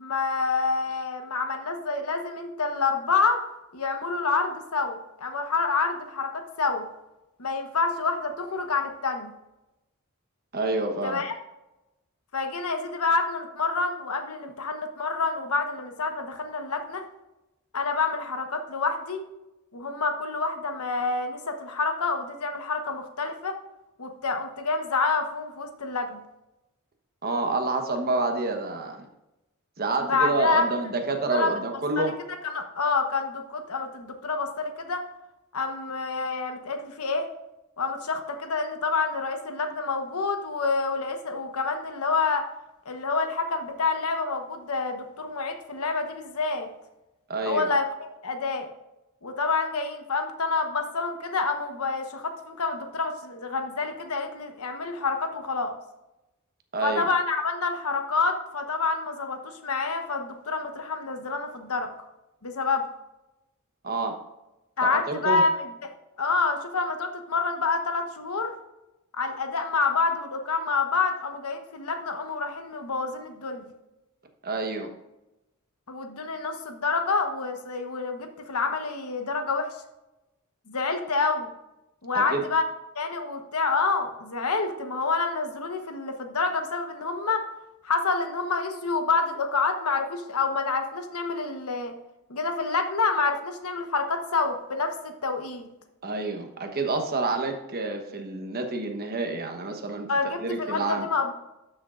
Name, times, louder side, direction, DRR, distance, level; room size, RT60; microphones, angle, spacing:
voice 1, 0.0-3.4 3.7-6.8 7.4-9.3 11.0-11.3 12.3-17.1 17.7-19.2 19.7-23.6 24.0-26.2 30.1-30.7 31.3-31.6 32.0-32.1 32.4-35.0 35.5-37.3 37.8-42.5 42.9-46.7 47.5-48.7 49.2-55.7 56.8-61.9 62.4-62.9 64.8-65.5 65.8-65.9 66.2-68.5 69.1-73.7 75.9-79.8 80.7-81.5 82.0-82.6 82.9-87.4 87.8-91.9 92.3-95.7 100.1-101.3, left 4 dB, 85° left, 6 dB, 1.1 m, -28 dB
voice 2, 10.5-11.2 27.2-29.1 29.8-32.1 47.3-47.7 56.7-57.1 63.8-64.2 65.1-65.4 74.4-74.9 82.1-82.4 96.0-100.1 100.4-101.1, right 3 dB, 45° right, 4 dB, 1.2 m, -28 dB
12.5 x 6.4 x 2.5 m, 0.95 s
head